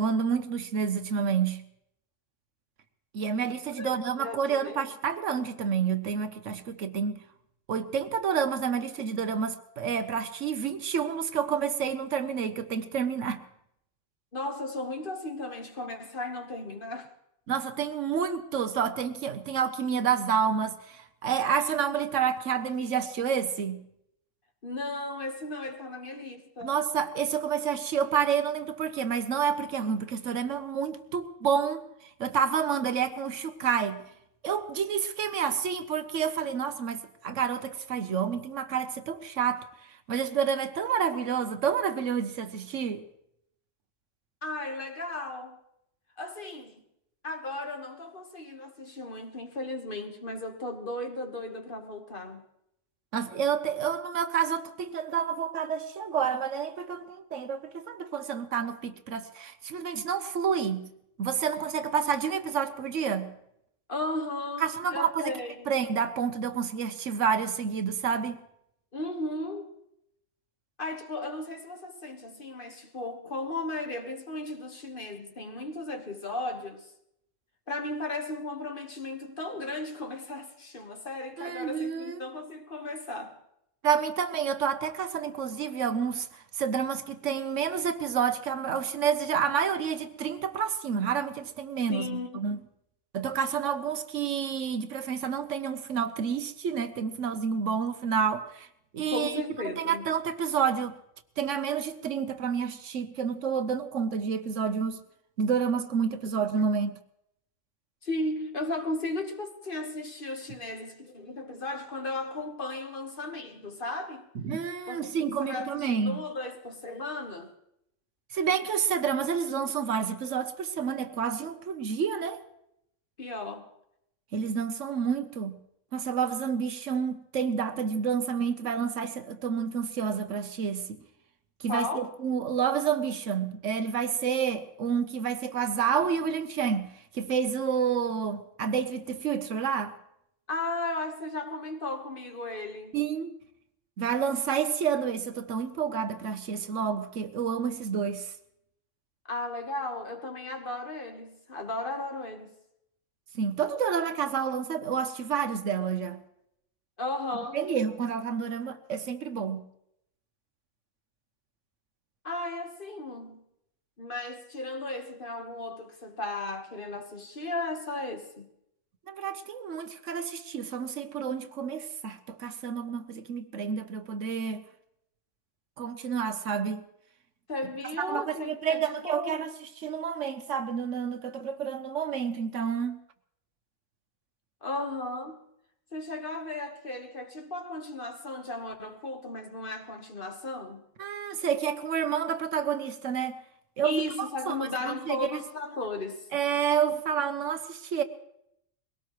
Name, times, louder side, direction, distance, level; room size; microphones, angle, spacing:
voice 1, 0.0-1.6 3.1-7.2 7.7-13.4 17.5-23.8 26.6-34.0 34.4-43.0 53.1-60.9 61.2-63.3 64.6-65.4 65.7-68.4 81.4-82.3 83.8-92.6 93.1-98.7 98.9-99.3 99.6-100.9 101.4-105.0 105.4-106.9 114.3-116.2 118.3-122.4 124.3-125.6 125.9-131.0 131.6-136.9 137.1-139.9 142.9-143.3 144.0-148.3 153.3-156.2 157.5-159.6 169.1-174.6 175.8-176.8 178.0-183.0 191.0-193.4 193.8-194.6 194.8-195.4 196.3-198.0, right 7 dB, 75° right, 1.2 m, -29 dB
voice 2, 4.2-4.9 14.3-17.1 24.6-26.7 44.4-45.6 46.2-46.7 47.2-52.5 63.9-65.7 68.9-69.7 70.8-76.9 77.7-83.4 91.9-92.6 99.1-100.1 108.0-114.2 114.9-117.5 123.2-123.7 131.7-132.1 140.5-143.0 149.2-152.5 157.0-157.6 162.2-163.4 164.0-168.5 177.5-179.5 184.6-185.4 185.9-190.8 193.8-196.3, left 2 dB, 45° left, 1.5 m, -35 dB
21.5 x 17.5 x 3.1 m
omnidirectional pair, 1.3 m